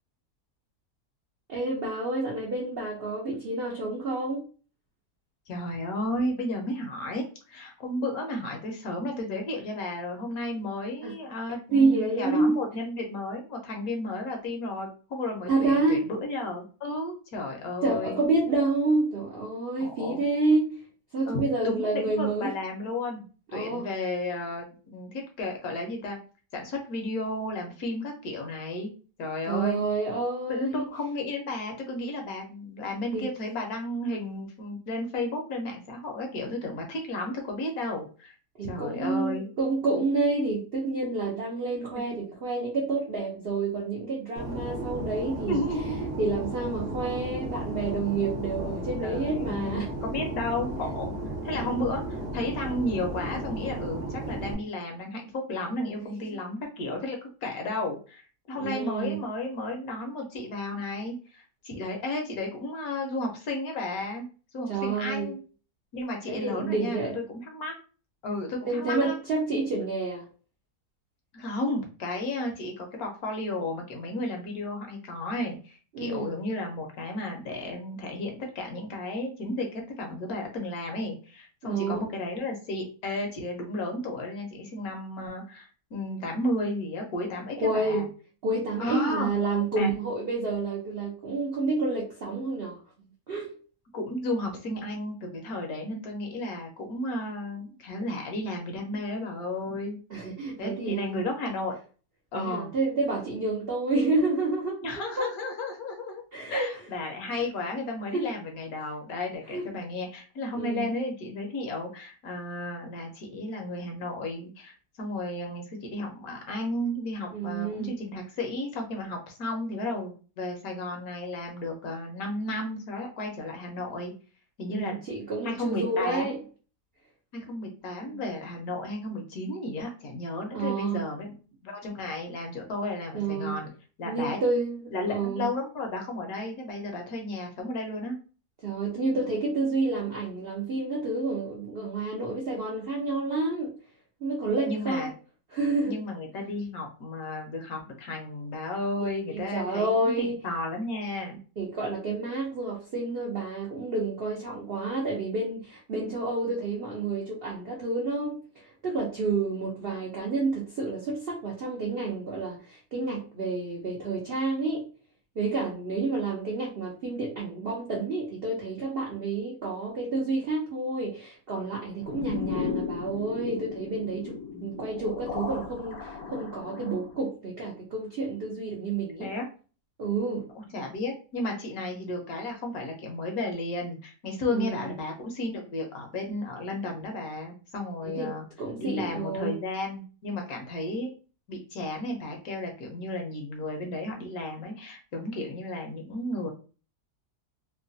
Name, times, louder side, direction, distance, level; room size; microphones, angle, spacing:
voice 1, 1.5-4.5 11.0-11.2 11.7-12.6 15.5-16.1 17.8-20.8 21.1-22.5 23.5-23.9 29.5-30.8 33.1-33.3 38.6-45.6 46.2-50.2 56.0-56.1 58.6-59.2 64.7-65.3 66.3-67.2 68.6-70.3 75.9-76.3 81.7-82.0 87.6-88.1 88.4-92.8 93.3-93.6 100.1-101.3 102.3-105.3 106.3-106.7 107.3-107.4 108.1-108.3 109.5-109.7 110.5-110.9 117.3-118.0 124.7-126.4 128.1-128.2 130.5-131.1 133.1-133.6 134.0-135.5 138.6-143.8 144.2-145.1 145.5-146.0 149.3-150.4 151.6-164.9 165.4-179.3 180.0-180.5 184.5-184.9 188.0-189.6, right 3 dB, 75° right, 0.5 m, -29 dB
voice 2, 5.5-18.2 19.8-20.2 21.3-23.3 23.5-26.2 26.5-28.9 29.2-29.8 30.5-38.3 38.6-39.5 41.9-42.0 45.5-46.1 49.0-51.1 51.4-64.3 64.5-65.4 65.9-67.7 68.2-69.2 69.5-69.6 71.3-88.1 88.8-89.3 89.7-89.9 93.9-100.0 100.6-101.8 102.3-102.7 104.8-106.2 106.5-124.1 124.6-125.0 125.4-126.3 127.3-131.3 131.6-133.7 134.0-134.4 134.9-138.2 144.6-145.1 145.8-151.4 174.5-174.8 179.2-179.5 180.6-188.4 188.8-191.1 191.5-196.5, left 2 dB, 70° left, 1.1 m, -33 dB
Fixed-wing aircraft airplane, 44.4-54.5, right 1 dB, 45° right, 0.8 m, -34 dB
sound 1, 172.0-177.2, left 6 dB, 90° left, 1.3 m, -35 dB
3.1 x 2.2 x 2.5 m
omnidirectional pair, 1.8 m